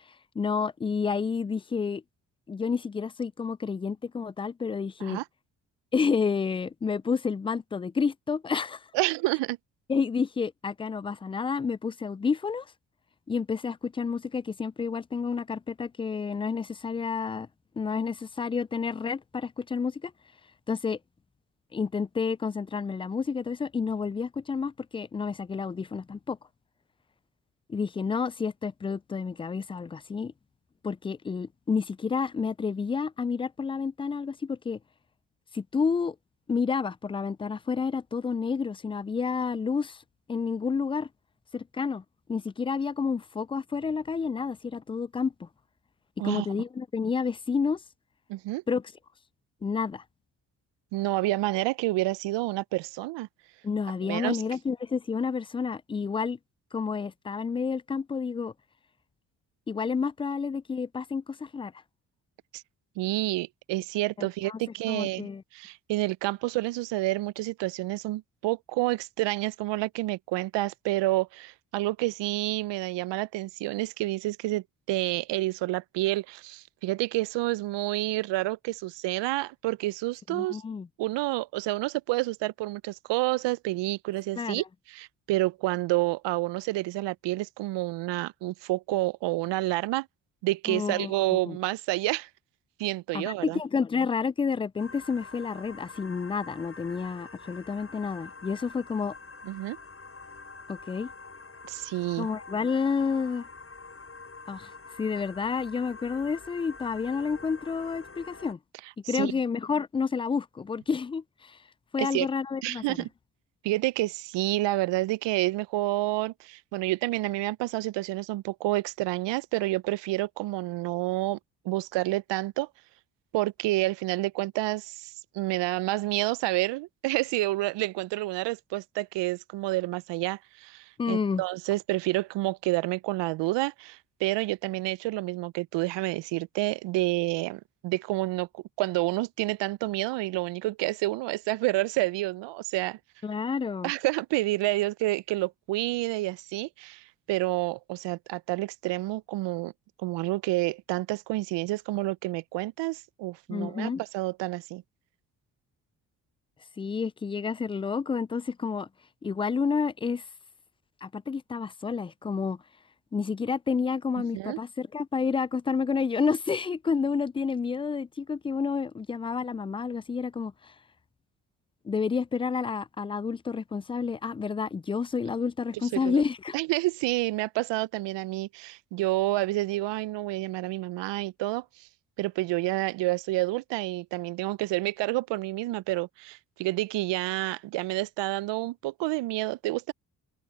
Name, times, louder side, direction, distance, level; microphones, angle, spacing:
voice 1, 0.4-2.0 2.5-5.2 5.9-8.9 9.9-12.7 13.3-17.5 17.8-20.1 20.7-21.0 21.7-26.4 27.7-30.3 30.8-34.8 35.5-36.2 36.5-40.0 40.3-41.1 41.5-42.0 42.3-45.5 46.2-47.8 48.7-48.8 49.6-50.0 53.6-56.4 56.7-58.5 59.7-61.7 64.2-64.6 64.9-65.4 80.3-80.9 84.4-84.6 90.7-91.6 93.1-99.1 100.7-101.1 102.2-103.5 104.5-108.6 109.1-111.6 111.9-113.0 131.0-131.4 143.2-143.9 153.5-154.0 156.8-158.9 159.2-160.2 161.0-162.6 163.1-170.7 171.8-176.5, left 5 dB, 15° left, 0.3 m, -30 dB
voice 2, 8.9-9.6 46.2-46.5 48.3-48.6 50.9-53.3 54.0-54.4 62.5-62.6 63.0-80.6 81.0-90.1 90.4-92.3 92.8-93.6 99.4-99.8 101.7-102.3 109.0-109.3 112.0-112.3 112.6-113.1 113.6-121.4 121.6-122.7 123.3-143.0 143.8-149.7 150.0-154.8 164.3-164.6 176.0-176.2 176.5-181.9 182.2-189.9, right 18 dB, 70° right, 0.9 m, -29 dB
sound 1, 94.8-108.5, left 3 dB, 30° left, 8.0 m, -46 dB
hypercardioid pair, 45°, 44 cm